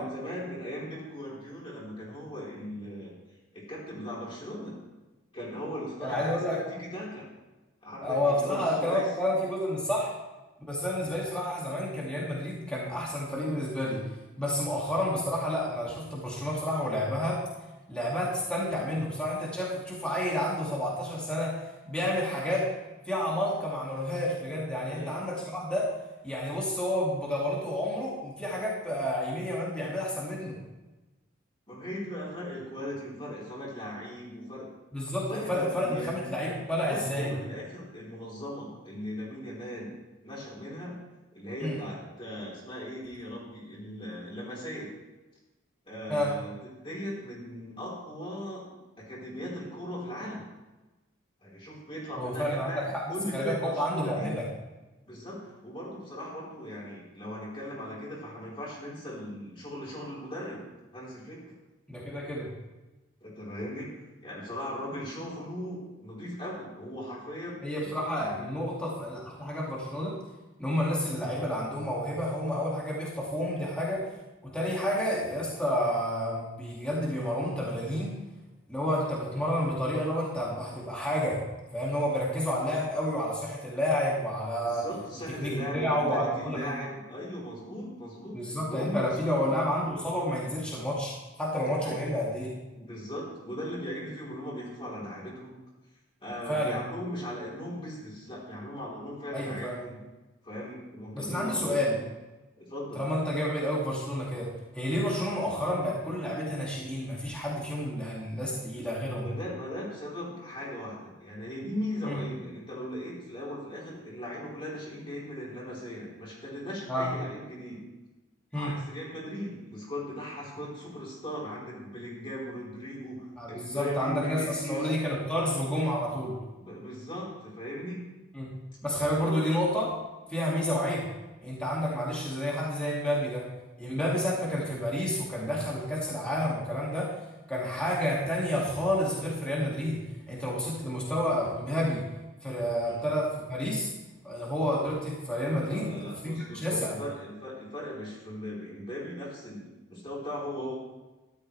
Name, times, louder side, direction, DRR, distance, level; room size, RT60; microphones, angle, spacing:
voice 1, 0.0-3.2 3.5-4.8 5.3-7.3 7.8-9.0 24.8-25.2 31.7-34.7 35.3-36.1 36.5-36.6 36.8-40.0 40.2-41.0 41.3-44.9 45.8-48.7 49.0-50.4 51.4-54.3 55.1-60.7 60.9-61.4 63.2-63.9 64.2-68.4 84.6-89.5 91.6-92.1 92.7-95.6 96.2-100.0 100.4-101.9 102.6-103.0 109.2-117.8 118.5-124.9 126.6-128.0 129.1-129.4 142.9-143.0 145.6-150.7, equal, 25° left, -6 dB, 4.8 m, -38 dB
voice 2, 6.0-6.6 8.0-10.1 10.7-14.1 14.4-17.4 17.9-21.6 21.8-22.7 23.1-25.9 26.2-30.6 34.9-37.3 41.6-41.8 46.1-46.3 52.2-53.0 53.3-54.4 61.9-62.5 67.6-70.2 70.6-74.1 74.4-78.1 78.7-81.4 81.7-84.8 85.4-86.7 88.3-92.5 96.5-96.8 99.3-99.7 101.1-102.0 102.9-109.3 112.1-112.2 116.9-117.1 118.5-118.7 123.4-126.4 128.3-128.5 128.8-129.9 130.3-131.1 131.4-133.5 133.8-137.1 137.5-140.0 140.3-142.1 142.4-143.9 144.2-146.0 146.2-146.9, equal, 5° left, -5 dB, 2.5 m, -30 dB
14.0 x 12.5 x 3.5 m, 1.1 s
head